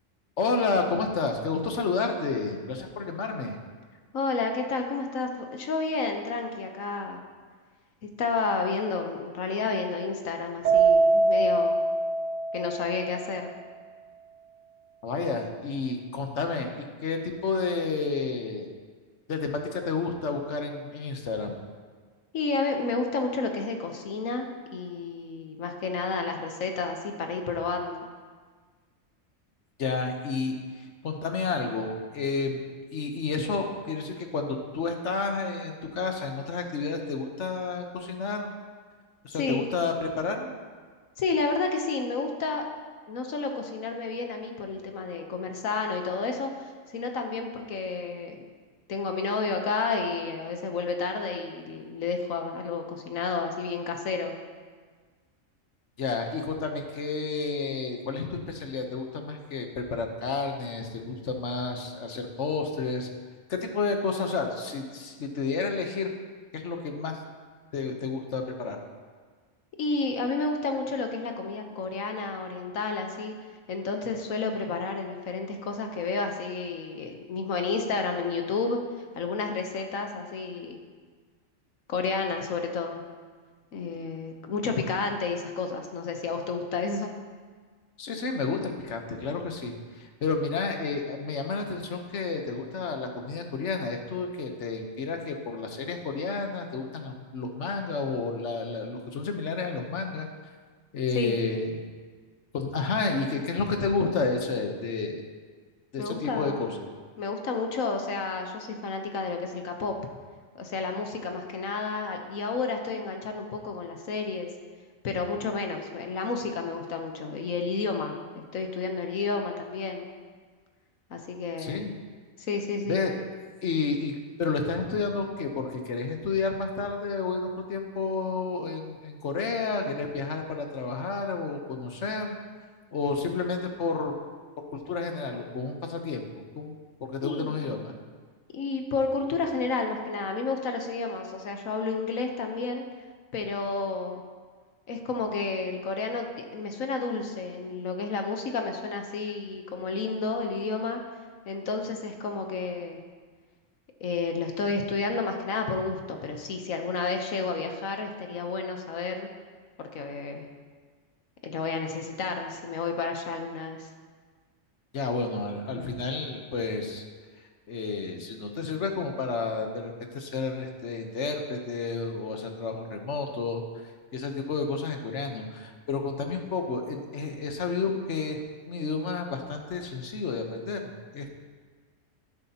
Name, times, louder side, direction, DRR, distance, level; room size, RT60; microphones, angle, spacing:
voice 1, 0.4-3.6 15.0-18.7 19.3-21.6 29.8-32.6 32.9-38.5 39.2-40.5 56.0-63.1 63.5-66.1 66.5-67.2 67.7-68.8 88.0-100.3 100.9-101.9 102.5-105.2 105.9-106.8 121.6-121.9 122.9-123.2 123.6-132.3 132.9-134.2 134.7-136.3 136.6-138.0 164.9-167.0 167.7-173.6 174.1-178.4 178.7-180.8 181.1-181.3, left 4 dB, 65° left, 4 dB, 1.3 m, -30 dB
voice 2, 4.1-7.2 8.2-11.7 12.5-13.5 22.3-28.1 39.4-39.6 41.2-42.6 43.1-46.5 46.9-48.4 48.9-54.3 69.8-73.3 73.7-78.8 79.1-80.8 81.9-83.0 83.7-87.1 101.1-101.4 106.0-106.8 107.2-109.9 110.6-114.5 115.0-120.1 121.1-121.8 122.4-123.0 137.2-137.6 138.5-142.9 143.3-144.2 144.9-151.0 151.5-153.0 154.0-159.3 159.8-160.4 161.4-163.9, left 4 dB, 85° left, 4 dB, 1.4 m, -31 dB
Keyboard (musical), 10.6-13.1, right 3 dB, 35° right, 1.4 m, -23 dB
11.5 x 10.5 x 2.9 m, 1.5 s
omnidirectional pair, 1.4 m